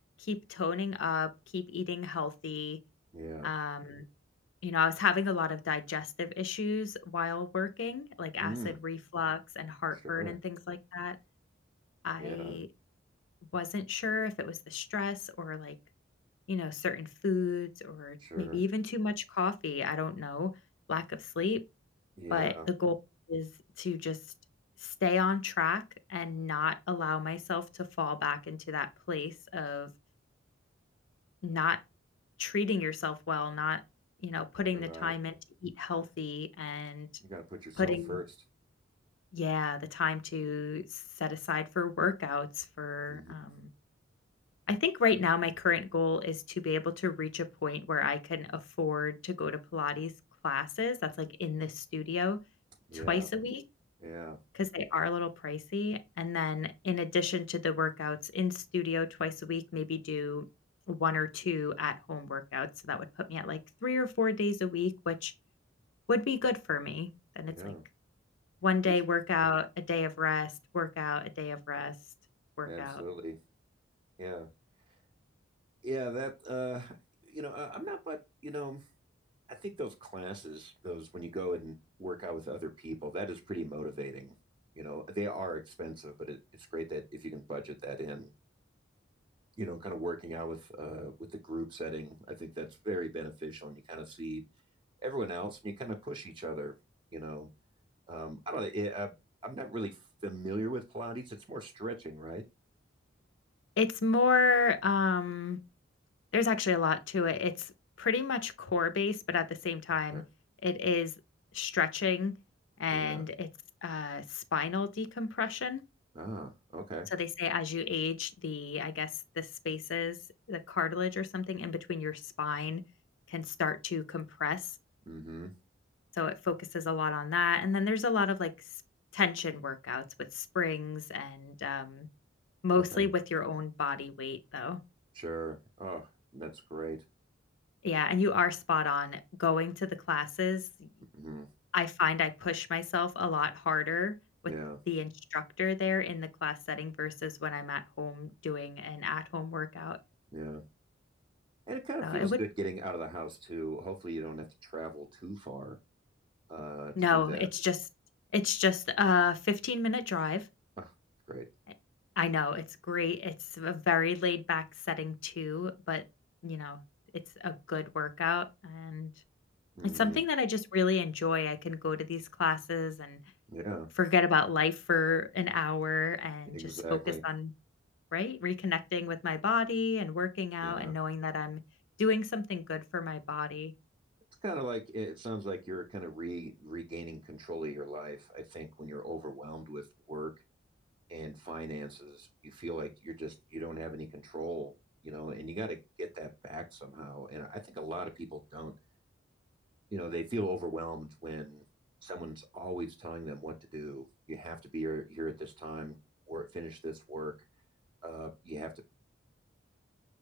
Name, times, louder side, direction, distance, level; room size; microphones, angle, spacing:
voice 1, 0.3-2.8 3.4-4.0 4.6-11.2 12.0-12.7 13.5-15.8 16.5-20.5 20.9-21.6 22.3-22.9 23.3-23.5 23.8-24.2 24.8-25.8 26.1-29.9 31.4-31.8 32.4-33.8 34.2-35.3 35.6-37.1 37.8-38.2 39.3-43.7 44.7-50.1 50.4-52.4 52.9-53.6 54.5-60.4 60.9-65.3 66.1-67.1 67.4-67.7 68.6-71.9 72.6-73.0 103.8-105.6 106.3-107.7 108.0-110.2 110.6-111.1 111.5-112.3 112.8-113.5 113.8-115.8 117.1-120.2 120.5-122.8 123.3-124.7 126.2-128.5 129.1-132.1 132.6-134.8 137.8-140.9 141.7-144.2 144.4-144.5 144.9-150.0 152.0-152.4 157.0-157.8 158.3-160.5 162.2-166.0 166.4-166.8 167.4-169.1 169.8-173.2 174.0-177.5 178.1-181.6 182.0-183.7, left 5 dB, 80° left, 0.5 m, -31 dB
voice 2, 3.1-3.5 8.4-8.8 10.0-10.4 12.2-12.6 18.2-18.6 22.2-22.7 34.7-35.1 37.2-38.2 43.1-43.3 52.9-53.3 54.0-54.4 67.6-67.8 68.8-68.9 72.6-73.4 74.2-74.5 75.8-77.0 77.3-78.2 78.4-78.8 79.5-84.3 84.8-88.3 89.6-94.4 95.0-96.7 97.1-97.5 98.1-99.1 99.4-102.4 109.9-110.2 112.9-113.2 116.1-117.1 125.1-125.5 132.7-133.1 135.1-137.0 141.1-141.5 144.5-144.8 150.3-150.6 151.7-155.8 156.5-157.5 160.8-160.9 161.3-161.5 169.8-170.2 173.5-173.9 176.5-177.2 180.6-181.0 184.4-190.3 191.1-194.7 195.0-198.7 199.9-201.6 202.0-206.0 206.3-207.3 208.0-208.8, right 1 dB, 25° right, 0.5 m, -39 dB
6.0 x 2.2 x 3.3 m
head